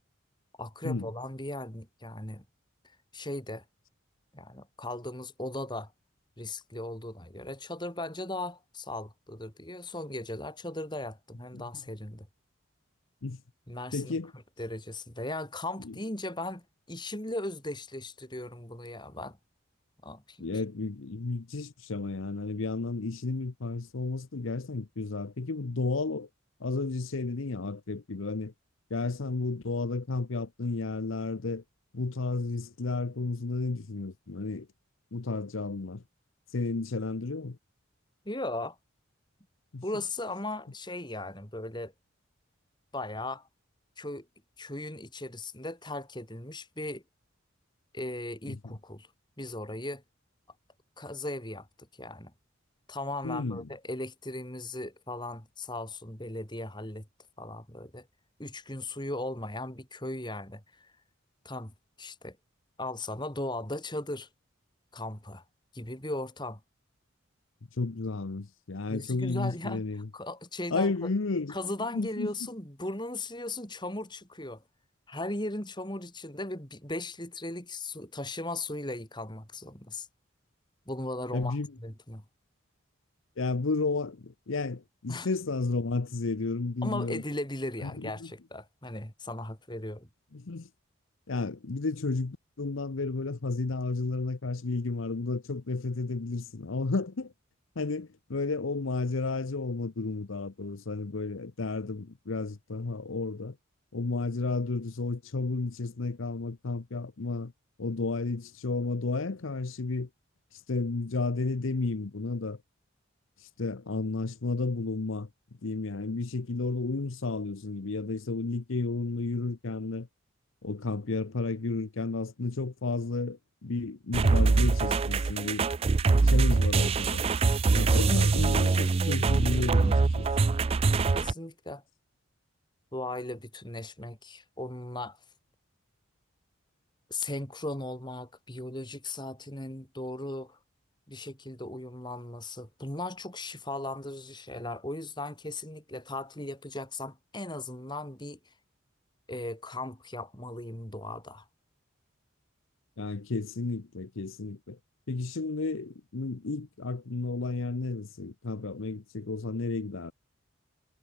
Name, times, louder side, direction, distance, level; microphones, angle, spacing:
voice 1, 0.6-2.4 3.1-3.6 4.3-5.9 6.4-12.3 13.7-14.2 14.6-19.4 20.0-20.5 38.2-38.8 39.8-41.9 42.9-43.5 44.0-44.3 44.6-47.0 47.9-49.1 49.4-50.0 51.0-52.3 52.9-57.1 57.4-58.1 58.4-60.9 61.4-62.4 62.8-64.3 64.9-65.4 65.7-66.6 68.9-69.8 70.1-71.1 71.5-74.6 75.1-80.1 80.9-82.2 85.1-85.3 86.8-90.1 128.0-128.2 131.1-131.8 132.9-135.2 137.1-140.6 141.1-148.4 149.3-151.4, left 2 dB, 20° left, 4.7 m, -37 dB
voice 2, 13.9-14.3 15.8-15.9 20.4-26.3 26.6-28.5 28.9-31.6 31.9-34.7 35.1-36.0 36.5-37.6 39.7-39.8 48.5-48.7 53.2-53.7 67.7-70.1 70.7-71.6 71.9-72.3 81.3-81.7 83.4-87.2 87.8-88.3 90.3-90.7 91.3-97.3 97.8-103.6 103.9-107.5 107.8-110.1 110.5-112.6 113.4-115.3 115.6-120.1 120.6-125.7 126.2-127.3 127.7-130.3 153.0-154.8 155.1-160.1, left 3 dB, 75° left, 0.8 m, -32 dB
sound 1, 124.1-131.3, right 3 dB, 30° right, 0.3 m, -24 dB
head